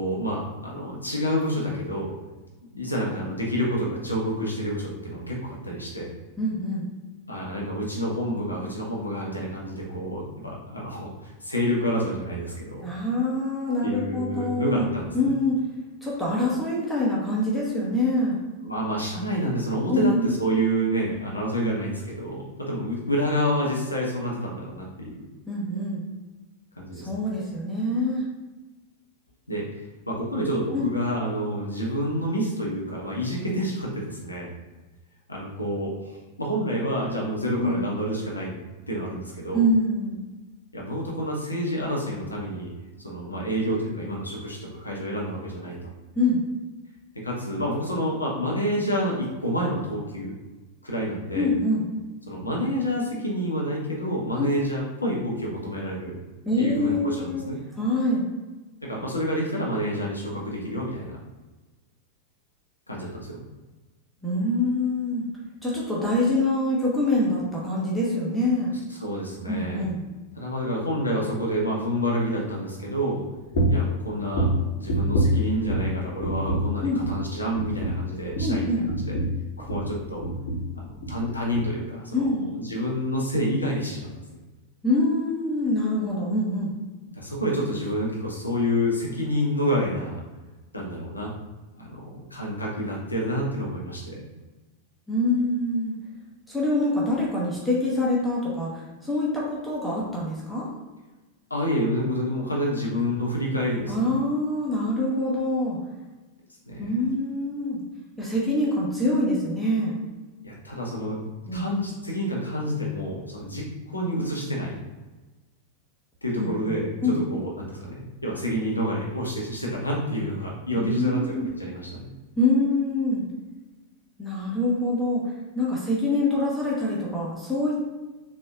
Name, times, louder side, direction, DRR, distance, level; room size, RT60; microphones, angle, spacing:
voice 1, 0.0-2.1 2.7-6.1 7.3-12.9 13.8-15.3 18.6-25.2 26.8-27.2 29.5-29.6 30.1-34.5 35.3-36.1 36.4-38.5 38.9-39.7 40.7-42.7 43.0-45.8 47.2-50.3 50.8-51.5 52.3-56.1 56.6-57.6 58.8-61.2 62.9-63.4 68.7-69.8 70.3-73.2 73.7-74.5 74.8-78.7 79.0-79.2 79.6-80.3 80.7-84.1 87.1-90.2 90.7-91.3 91.8-94.3 101.5-104.1 106.7-106.9 110.4-111.2 111.5-114.7 116.2-122.1, equal, 80° left, -3 dB, 0.8 m, -28 dB
voice 2, 6.4-6.8 12.8-14.9 15.1-15.6 16.0-18.4 19.9-20.3 25.5-26.0 26.9-28.2 30.7-30.9 37.6-37.8 39.5-40.2 46.1-46.4 51.3-51.8 54.4-54.5 56.4-58.2 64.2-65.2 65.6-68.7 69.5-70.0 76.8-77.0 78.4-78.8 82.1-82.4 84.8-86.7 95.1-95.9 96.5-98.7 99.0-100.7 103.9-105.8 106.8-107.8 108.2-110.0 111.5-111.7 116.4-116.8 117.0-117.2 120.8-121.5 122.4-123.2 124.2-125.2 125.5-127.8, left 1 dB, ahead, -7 dB, 0.9 m, -25 dB
sound 1, 73.5-73.9 74.3-75.9 76.2-76.8 77.0-77.3 77.5-79.9 80.2-80.7 81.0-81.2 81.5-81.7, right 1 dB, 55° left, 0.9 m, -25 dB
4.0 x 2.6 x 2.3 m, 1.2 s
figure-of-eight pair, 90°, 0 cm